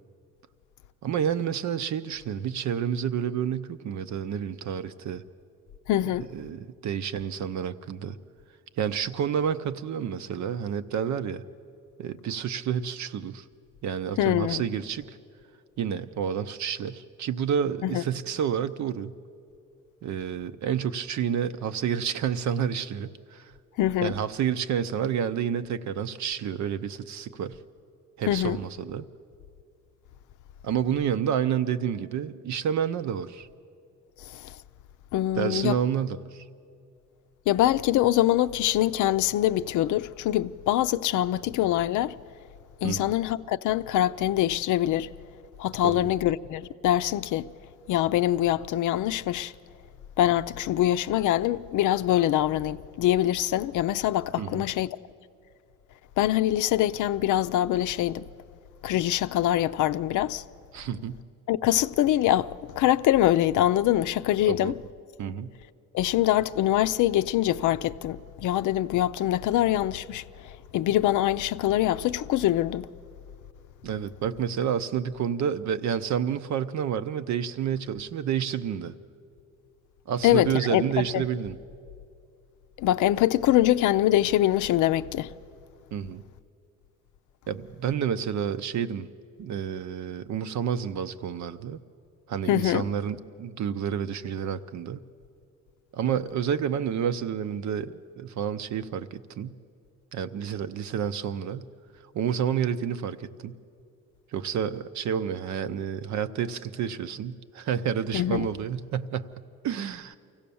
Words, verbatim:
Ama yani mesela şey düşünelim. Hiç çevremizde böyle bir örnek yok mu? Ya da ne bileyim tarihte Hı e, hı. değişen insanlar hakkında. Yani şu konuda ben katılıyorum mesela. Hani hep derler ya e, bir suçlu hep suçludur. Yani atıyorum Hı hapse gir çık yine o adam suç işler. Ki bu da hı. Hı. istatistiksel olarak doğru. E, en çok suçu yine hapse girip çıkan insanlar işliyor. Hı hı. Yani hapse girip çıkan insanlar genelde yine tekrardan suç işliyor. Öyle bir istatistik var. Hı Hepsi hı. olmasa da. Ama bunun yanında aynen dediğim gibi işlemeyenler de var. Hmm, Dersini ya alanlar da var. ya belki de o zaman o kişinin kendisinde bitiyordur. Çünkü bazı travmatik olaylar Hı hı. insanların hakikaten karakterini değiştirebilir. Hatalarını Tabii. görebilir. Dersin ki ya benim bu yaptığım yanlışmış. Ben artık şu bu yaşıma geldim biraz böyle davranayım diyebilirsin. Ya mesela bak Hı aklıma hı. şey ben hani lisedeyken biraz daha böyle şeydim. Kırıcı şakalar yapardım biraz. Hı hı. Hani kasıtlı değil ya karakterim öyleydi anladın mı? Şakacıydım. Anladım. Hı hı. E şimdi artık üniversiteyi geçince fark ettim. Ya dedim bu yaptığım ne kadar yanlışmış. E biri bana aynı şakaları yapsa çok üzülürdüm. Evet bak mesela aslında bir konuda ve yani sen bunun farkına vardın ve değiştirmeye çalıştın ve değiştirdin de. Aslında bir Evet yani özelliğini empati. değiştirebildin. Bak empati kurunca kendimi değişebilmişim demek ki. Hı hı. Ya ben de mesela şeydim, eee umursamazdım bazı konularda. Hani Hı hı. insanların duyguları ve düşünceleri hakkında. Ama özellikle ben de üniversite döneminde falan şeyi fark ettim. Yani liseden, liseden sonra umursamam gerektiğini fark ettim. Yoksa şey olmuyor yani hayatta hep sıkıntı yaşıyorsun. Her yerde Hı düşman hı. oluyor.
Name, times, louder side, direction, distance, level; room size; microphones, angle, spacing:
voice 1, 1.0-5.2 6.2-8.2 8.8-11.4 12.0-13.4 13.8-15.2 15.8-19.1 20.0-23.5 24.0-27.6 28.2-29.0 30.6-33.5 35.4-36.4 42.8-43.1 45.8-46.1 54.4-54.7 60.7-61.1 64.4-64.8 65.2-65.5 73.8-78.9 80.1-81.6 85.9-86.2 87.5-89.1 89.4-91.8 92.3-95.0 95.9-99.6 100.1-101.7 102.1-103.6 104.3-109.3 109.6-110.2, right 8 dB, 70° right, 0.8 m, -29 dB
voice 2, 5.9-6.2 14.2-14.6 17.8-18.0 23.8-24.1 28.3-28.6 34.2-34.5 35.1-35.8 37.5-42.2 42.8-45.1 45.6-47.5 47.9-49.5 50.2-54.9 56.2-58.3 58.8-60.4 61.5-64.7 65.9-72.9 80.2-81.2 82.8-85.3 92.5-92.9 108.1-108.5, left 13 dB, 80° left, 0.5 m, -24 dB
24.0 x 16.0 x 7.0 m
cardioid pair, 90°, 30 cm